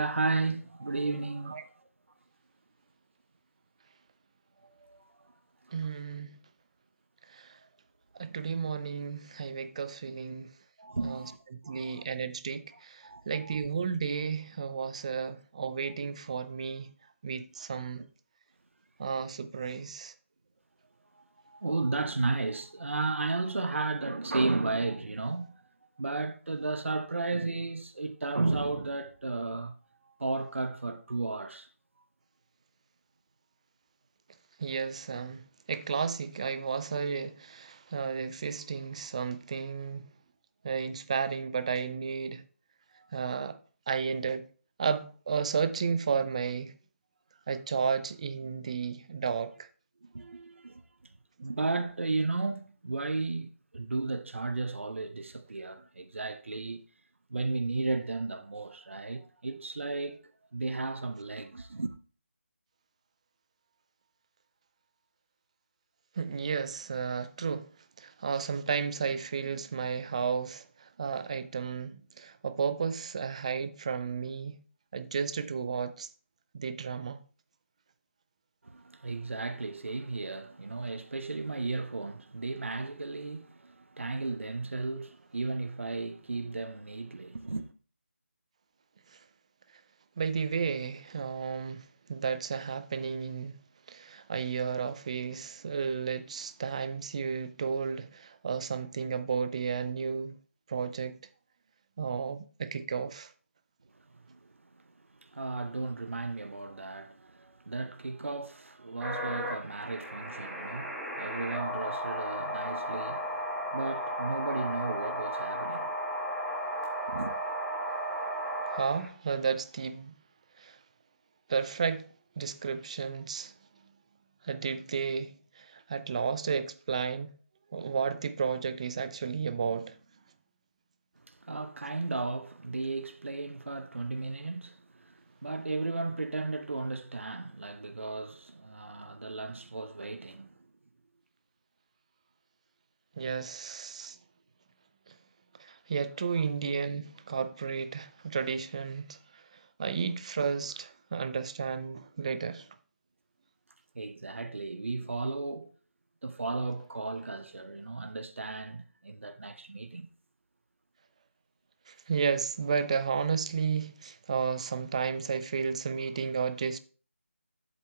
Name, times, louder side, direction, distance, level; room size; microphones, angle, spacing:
voice 1, 0.0-1.7 4.6-5.3 5.7-5.9 10.8-11.4 11.6-12.0 13.0-13.6 17.9-18.1 21.1-25.6 26.0-29.7 30.0-31.7 42.9-43.1 50.0-50.8 51.4-56.8 57.3-61.9 78.6-87.7 104.1-104.4 105.2-116.0 117.1-117.3 131.3-140.5 153.9-155.7 156.2-160.1, right 3 dB, 65° right, 0.7 m, -34 dB
voice 2, 5.7-6.4 7.3-7.6 8.1-10.5 11.0-16.9 17.2-18.0 19.0-20.1 34.6-40.1 40.6-42.4 43.1-43.6 43.9-44.5 44.8-46.7 47.5-49.7 66.2-67.7 68.0-70.6 71.0-74.6 74.9-76.1 76.5-77.2 90.2-93.6 93.9-100.4 100.7-101.2 102.0-103.3 118.7-120.1 120.6-120.8 121.5-122.1 122.4-123.5 124.4-127.3 127.7-130.0 143.2-144.2 145.1-145.2 145.6-149.4 149.8-152.7 161.9-166.8, right 6 dB, 30° right, 0.5 m, -32 dB
sound 1, 109.0-119.1, equal, 5° right, 1.3 m, -35 dB
11.0 x 7.9 x 2.3 m
figure-of-eight pair, 155°, 7 cm